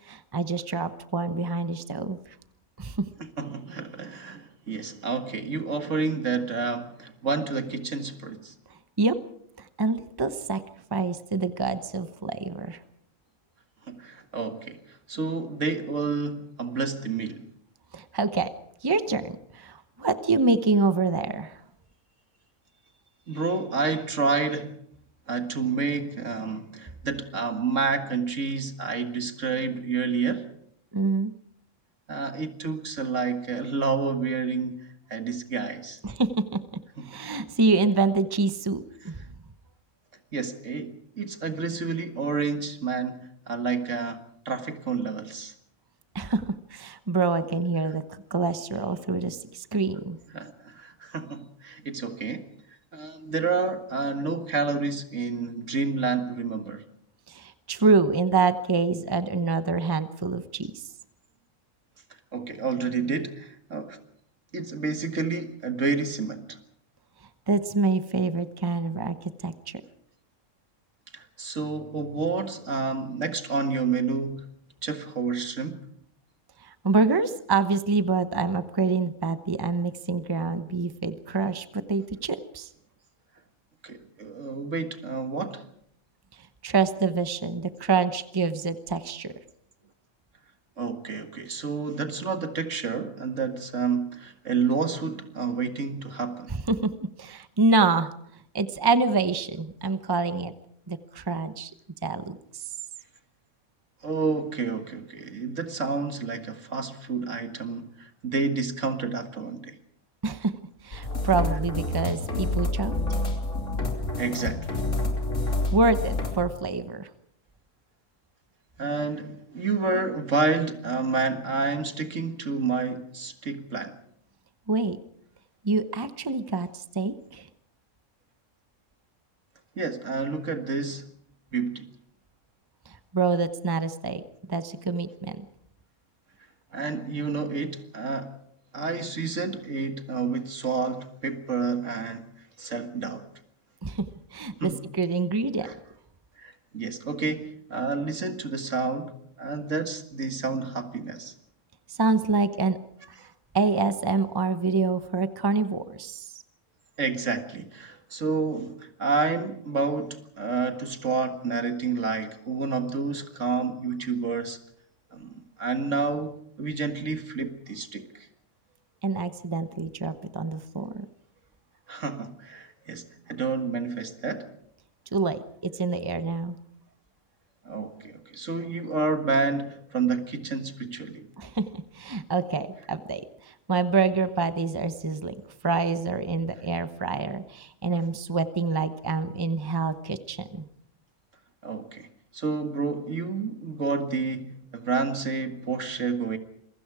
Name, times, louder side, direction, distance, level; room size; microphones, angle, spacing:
voice 1, 0.1-2.2 2.8-3.1 9.0-9.2 9.8-10.6 10.9-12.8 17.9-18.5 18.8-21.5 30.9-31.3 36.0-36.6 37.0-39.1 46.1-48.0 48.3-50.2 57.3-60.8 67.5-69.1 69.4-69.8 76.6-82.7 86.6-89.3 96.7-96.9 97.2-98.1 98.5-100.5 100.9-101.7 102.0-102.4 110.2-110.5 110.8-112.9 115.7-117.1 124.7-125.0 125.6-126.7 126.9-127.5 133.1-134.2 134.5-135.4 143.8-144.1 144.3-145.7 152.0-152.8 153.5-156.3 169.0-171.0 175.1-176.5 181.4-185.3 185.6-190.7, right 4 dB, 20° right, 0.9 m, -26 dB
voice 2, 3.2-8.5 13.9-17.4 23.3-24.8 25.3-30.5 32.1-36.0 37.0-37.1 40.3-43.2 43.5-45.5 50.3-52.5 52.9-56.8 62.3-64.0 64.5-66.6 71.1-74.5 74.8-75.9 83.8-85.6 90.8-96.5 104.0-109.8 114.2-114.8 118.8-124.0 129.8-131.1 131.5-131.9 136.7-138.3 138.7-142.2 142.6-143.2 144.6-144.8 145.6-145.7 146.4-151.3 157.0-164.6 165.1-168.3 171.9-174.5 177.7-181.3 191.6-196.4, right 4 dB, 70° right, 2.1 m, -29 dB
sound 1, 110.9-116.4, left 2 dB, 70° left, 3.6 m, -28 dB
27.5 x 23.0 x 4.9 m
omnidirectional pair, 1.3 m